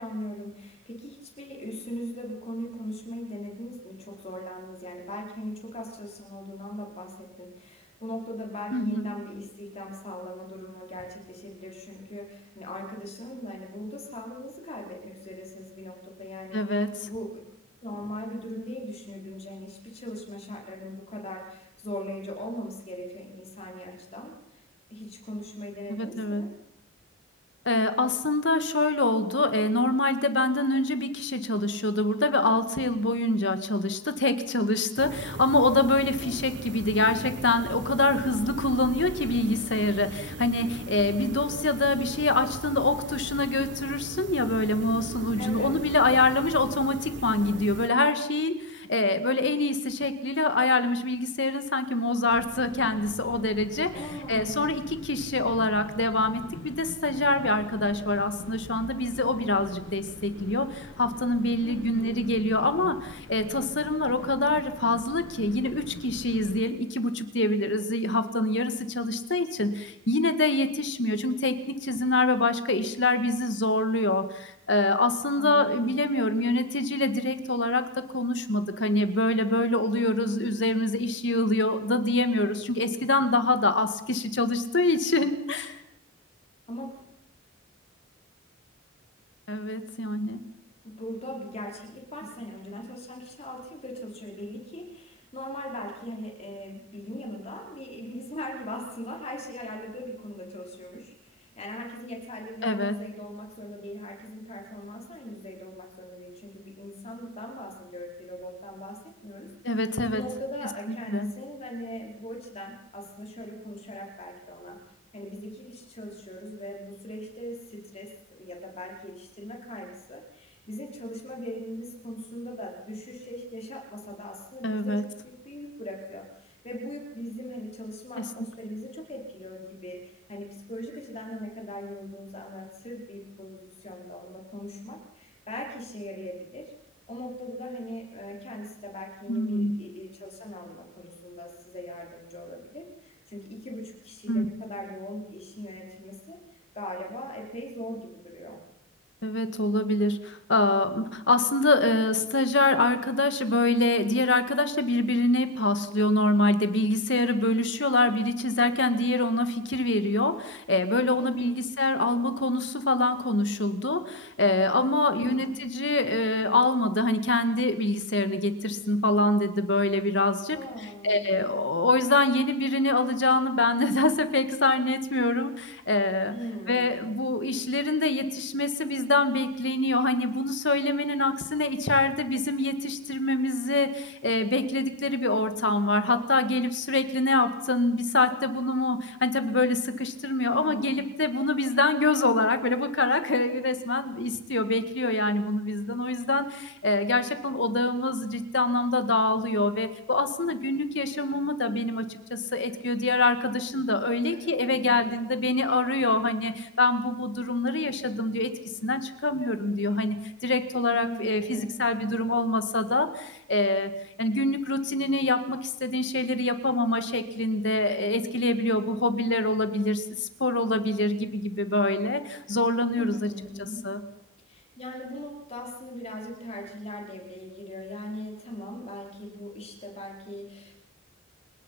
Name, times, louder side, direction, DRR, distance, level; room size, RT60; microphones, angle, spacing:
voice 1, 0.0-16.6 17.0-17.3 17.8-24.6 24.9-26.5 36.2-36.4 45.4-45.8 53.9-54.6 61.6-62.3 75.4-76.0 86.7-87.0 90.8-109.8 110.1-114.8 115.1-136.7 137.1-148.6 161.2-161.7 165.1-165.6 170.5-171.2 176.3-177.1 190.5-191.1 204.3-205.2 210.9-211.8 223.0-223.8 224.5-230.7, left 1 dB, 30° left, 1 dB, 5.1 m, -40 dB
voice 2, 8.7-9.1 16.5-16.9 25.9-26.4 27.7-53.9 54.3-77.8 78.1-85.8 89.5-90.4 102.6-102.9 109.6-110.2 111.1-111.3 124.6-125.0 139.3-139.7 144.3-144.5 149.2-170.6 171.0-176.3 176.7-202.1 202.3-208.5 208.8-210.2 210.4-213.9 214.2-223.3 223.6-224.0, left 2 dB, 65° left, 10 dB, 2.0 m, -25 dB
sound 1, 35.0-47.9, right 2 dB, 60° right, 1.4 m, -39 dB
sound 2, 52.3-66.6, left 1 dB, 85° left, 2.1 m, -44 dB
28.5 x 17.5 x 5.8 m, 0.80 s
head